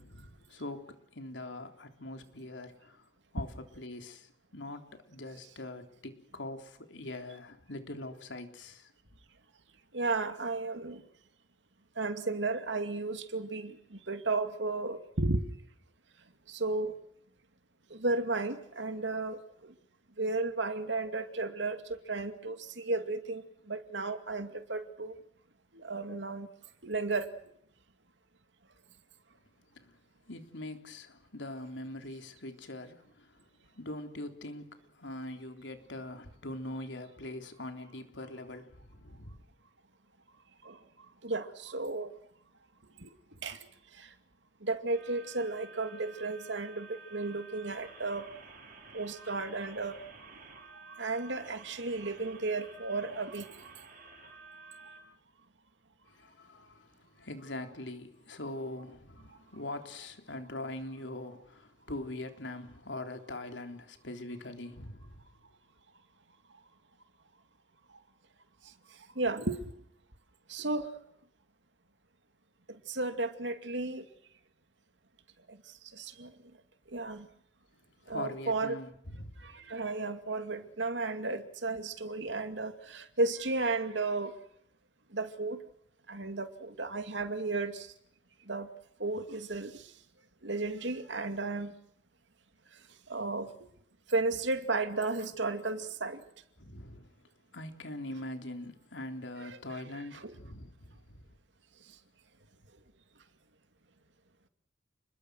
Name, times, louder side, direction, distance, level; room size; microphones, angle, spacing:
voice 1, 0.0-3.1 3.3-8.9 29.8-30.0 30.3-33.4 33.8-39.4 56.1-65.2 78.1-79.8 96.6-97.1 97.5-101.2, left 1 dB, 80° left, 3.6 m, -43 dB
voice 2, 9.9-11.0 12.0-15.5 16.5-17.0 17.9-19.7 20.2-21.8 22.1-25.2 25.7-26.5 26.8-27.3 40.6-40.8 41.2-42.1 43.0-43.1 43.4-43.7 44.0-44.1 44.6-48.3 48.9-50.0 50.6-50.7 50.9-53.7 69.2-69.7 70.5-71.0 72.7-74.1 75.5-75.6 75.9-76.3 76.9-77.3 78.1-78.7 79.4-84.4 85.1-85.6 86.1-87.9 88.5-88.7 89.0-89.9 90.4-91.7 93.1-93.5 94.1-96.2 99.4-99.8 100.2-100.3, right 3 dB, 80° right, 2.5 m, -34 dB
sound 1, 44.9-55.0, right 3 dB, 50° right, 7.3 m, -52 dB
30.0 x 21.5 x 6.4 m
head